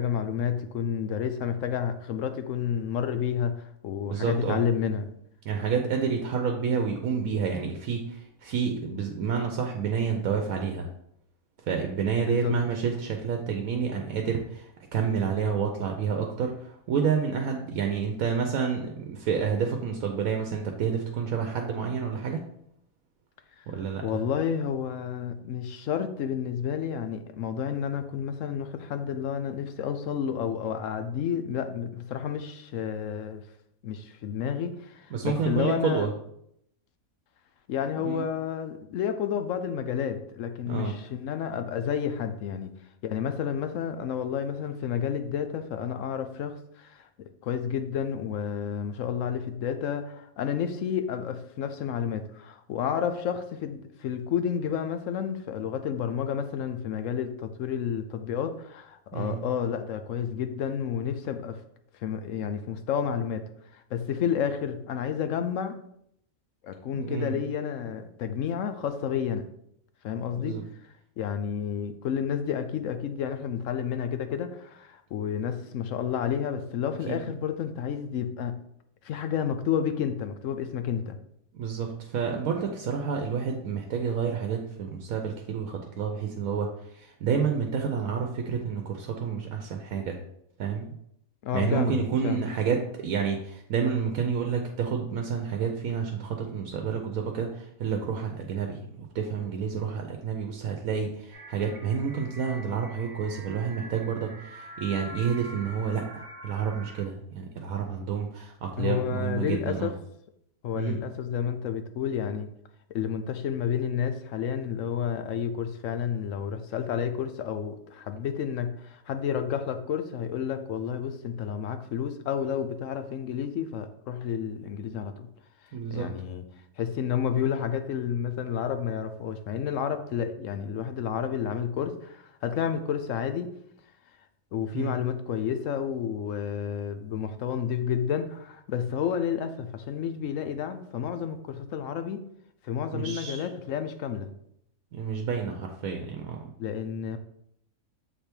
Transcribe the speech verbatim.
محتاجة معلومات يكون دارسها، محتاجة خبرات يكون مر بيها وحاجات بالظبط اه. يتعلم منها. يعني حاجات قادر يتحرك بيها ويقوم بيها، يعني في في بمعنى صح بناية انت واقف عليها، فالبناية ديت بالظبط. مهما شلت شكلها التجميلي أنا قادر أكمل عليها وأطلع بيها أكتر. وده من أحد، يعني أنت مثلا في أهدافك المستقبلية مثلا أنت بتهدف تكون شبه حد معين ولا حاجة ولا لأ؟ والله هو مش شرط بالنسبة لي، يعني موضوع ان انا اكون مثلا واخد حد اللي انا نفسي اوصل له او او اعديه، لا بصراحة مش آه، مش في دماغي. بس ممكن بس يكون اللي هو ليك انا قدوة. يعني هو مم. ليا قدوة في بعض المجالات، لكن اه. مش ان انا ابقى زي حد يعني. يعني مثلا مثلا انا والله مثلا في مجال الداتا، فانا اعرف شخص كويس جدا وما شاء الله عليه في الداتا، انا نفسي ابقى في نفس معلوماته. واعرف شخص في الد- في الكودينج بقى مثلا، في لغات البرمجة مثلا في مجال تطوير التطبيقات، اه, مم. آه لا ده كويس جدا ونفسي ابقى في في م- يعني في مستوى معلوماته. بس في الاخر انا عايز اجمع، اكون كده مم. ليا انا تجميعة خاصة بيا انا. فاهم قصدي؟ بالظبط. يعني كل الناس دي اكيد اكيد يعني احنا بنتعلم منها كده كده، وناس ما شاء الله عليها، بس اللي هو في الاخر أكيد. برضه انت عايز يبقى في حاجة مكتوبة بيك انت، مكتوبة باسمك انت. بالظبط، فبرضك الصراحة الواحد محتاج يغير حاجات في المستقبل كتير ويخطط لها، بحيث ان هو دايما متاخد على عارف فكرة ان كورساتهم مش احسن حاجة، فاهم؟ اه مع انه ممكن فعلا يكون فعلا. حاجات، يعني دايما لما كان يقول لك تاخد مثلا حاجات فيها عشان تخطط لمستقبلك وتظبط كده، يقول لك روح على الاجنبي وبتفهم انجليزي روح على الاجنبي، بص هتلاقي حاجات، مع ان ممكن تلاقي عند العرب حاجات كويسه. فالواحد محتاج برضك يعني يهدف ان هو لا، العرب مش كده، يعني العرب عندهم عقليه هو مهمه جدا اه. للأسف هو امم. للأسف زي ما انت بتقول يعني، اللي منتشر ما بين الناس حاليا اللي هو أي كورس فعلا، لو رحت سألت على أي كورس أو حبيت إنك حد يرجح لك كورس، هيقول لك والله بص انت لو معاك فلوس أو لو بتعرف إنجليزي فروح للإنجليزي على طول. بالظبط. يعني تحس ان هم بيقولوا حاجات ال- مثلا العرب ما يعرفوهاش، مع ان العرب تلاقي يعني الواحد العربي اللي عامل كورس هتلاقي عامل كورس عادي وفيه امم. معلومات كويسة وبمحتوى نضيف جدا. بس هو للأسف عشان مش بيلاقي دعم، فمعظم الكورسات العربي في معظم المجالات مش هتلاقيها مش كاملة. مش باينه حرفيا يعني اه. لأن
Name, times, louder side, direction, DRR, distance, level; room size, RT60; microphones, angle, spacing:
voice 1, 0.0-5.1 12.3-12.6 23.6-23.7 24.0-33.4 33.8-36.1 37.7-42.7 43.0-47.1 47.4-61.6 62.0-63.4 63.7-65.8 66.6-69.5 70.0-70.6 71.2-78.5 79.0-81.2 91.4-92.0 92.2-92.4 108.8-109.9 110.6-112.5 112.9-125.3 125.9-126.4 126.8-133.5 134.5-142.2 142.6-144.3 146.6-147.2, left 8 dB, 70° left, 9 dB, 0.9 m, -30 dB
voice 2, 4.1-4.6 5.4-10.9 11.6-22.4 23.7-24.2 35.1-36.1 38.0-38.2 40.7-40.9 59.1-59.4 66.9-67.3 70.3-70.6 77.1-77.2 81.5-90.2 90.6-90.9 91.5-109.9 110.8-111.0 125.7-126.1 134.7-135.0 142.9-143.5 144.9-146.5, right 6 dB, 75° right, 3 dB, 1.1 m, -29 dB
sound 1, 101.3-107.0, equal, 55° right, 1.2 m, -44 dB
7.3 x 3.4 x 4.4 m, 0.73 s
omnidirectional pair, 1.5 m